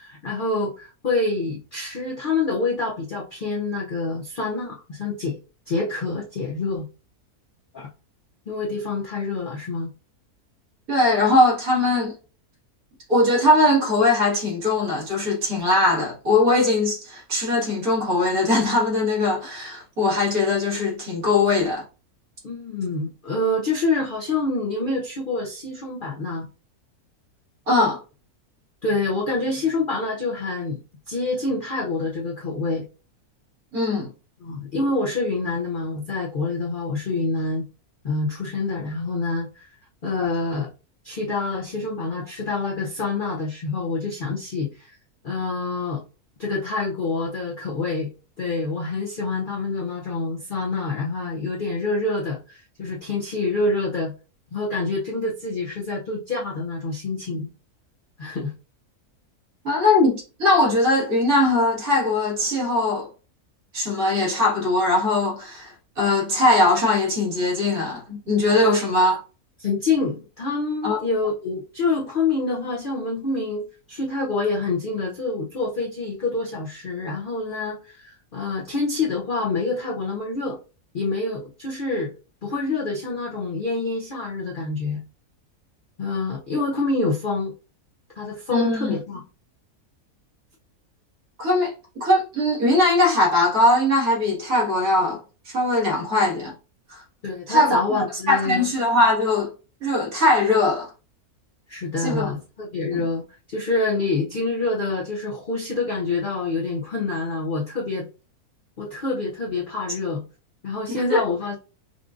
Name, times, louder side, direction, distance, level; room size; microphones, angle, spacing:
voice 1, 0.0-5.4 5.7-6.8 7.7-7.9 8.5-9.9 22.4-26.5 28.8-30.8 31.1-32.8 34.4-37.6 38.0-39.7 40.0-40.7 41.0-45.0 45.2-46.0 46.4-48.1 48.4-54.1 54.5-57.5 58.2-58.5 68.6-68.9 69.6-80.6 80.9-82.1 82.4-85.0 86.0-87.5 88.2-89.2 97.2-98.7 101.7-108.1 108.8-110.2 110.6-111.6, left 3 dB, 60° left, 0.5 m, -26 dB
voice 2, 10.9-12.1 13.1-21.8 27.7-28.0 33.7-34.1 59.6-63.1 63.7-69.2 70.8-71.0 88.5-88.9 91.4-91.7 92.0-95.2 95.5-96.5 96.9-97.0 97.5-97.8 98.3-99.5 99.8-100.9 102.0-102.3 102.9-103.0 111.1-111.2, left 2 dB, 75° right, 2.2 m, -20 dB
5.2 x 2.4 x 2.4 m
omnidirectional pair, 1.6 m